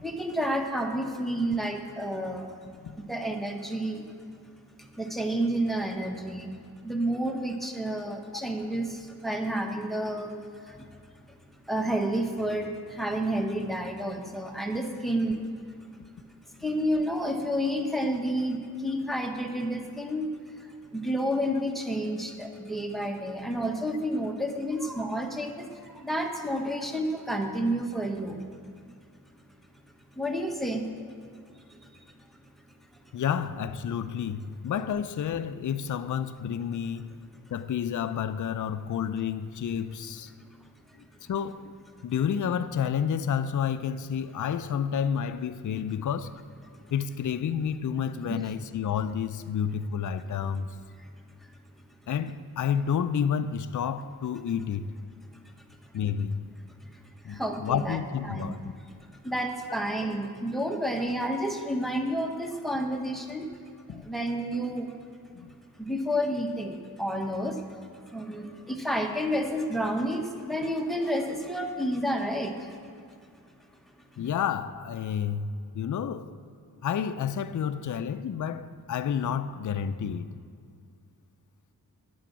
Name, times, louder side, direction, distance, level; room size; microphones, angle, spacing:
voice 1, 0.0-2.6 3.0-4.0 4.8-6.6 6.8-10.9 11.3-11.4 11.7-15.4 16.6-28.4 30.1-30.9 31.5-32.1 40.9-41.0 51.0-51.1 51.4-51.5 56.8-58.0 58.2-58.5 59.1-63.5 63.9-64.9 65.8-72.8, equal, ahead, 1.2 m, -30 dB
voice 2, 2.8-3.1 33.1-37.1 37.5-40.3 40.9-41.7 42.0-46.3 46.9-50.7 52.1-54.9 55.9-56.4 57.2-58.6 63.9-64.1 65.3-65.5 74.2-76.3 76.8-80.3, left 8 dB, 55° left, 0.5 m, -30 dB
8.8 x 7.1 x 7.2 m
cardioid pair, 55°, 37 cm